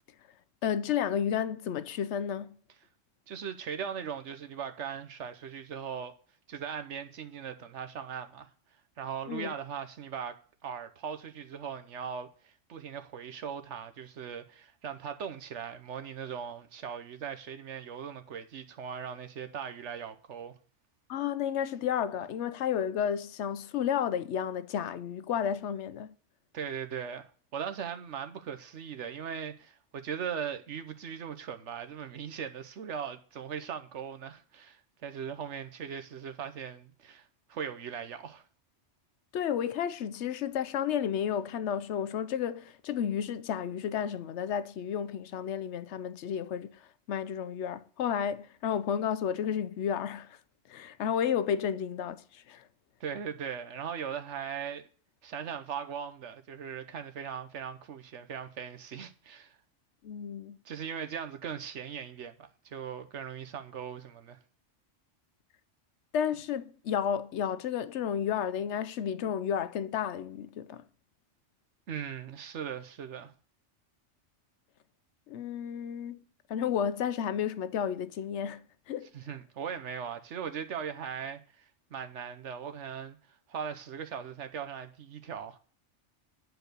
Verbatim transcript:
呃，这两个鱼竿怎么区分呢？就是垂钓那种，就是你把竿甩出去之后，就在岸边静静的等它上岸嘛。然后路亚嗯，的话，是你把饵抛出去之后，你要不停的回收它，就是让它动起来，模拟那种小鱼在水里面游动的轨迹，从而让那些大鱼来咬钩。啊，那应该是第二个，因为它有一个像塑料的一样的甲鱼挂在上面的。对对对，我当时还蛮不可思议的，因为我觉得鱼不至于这么蠢吧，这么明显的塑料怎么会上钩呢？但是后面确确实实发现会有鱼来咬。对，我一开始其实是在商店里面也有看到说，我说这个这个鱼是甲鱼是干什么的？在体育用品商店里面，他们其实也会卖这种鱼饵。后来，然后我朋友告诉我这个是鱼饵，然后我也有被震惊到，其实。对对对，然后有的还闪闪发光的，就是看着非常非常酷炫，非常 fancy，嗯，就是因为这样子更显眼一点吧，就更容易上钩什么的。但是咬咬这个这种鱼饵的应该是比这种鱼饵更大的鱼，对吧？嗯，是的，是的。嗯，反正我暂时还没有什么钓鱼的经验。我也没有啊。其实我觉得钓鱼还蛮难的，我可能花了十个小时才钓上来第一条。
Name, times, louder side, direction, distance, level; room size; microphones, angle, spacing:
voice 1, 0.6-2.6 9.3-9.5 21.1-26.1 39.3-50.4 50.7-52.7 60.0-60.6 66.1-70.8 75.3-76.2 76.5-79.1, left 8 dB, 70° left, 0.9 m, -32 dB
voice 2, 3.3-6.1 6.5-8.5 9.0-20.6 26.5-38.4 53.0-54.9 55.2-59.6 60.6-62.4 62.6-64.4 71.9-73.3 79.1-83.2 83.5-85.6, right 7 dB, 70° right, 1.2 m, -39 dB
9.9 x 4.7 x 6.6 m
omnidirectional pair, 1.3 m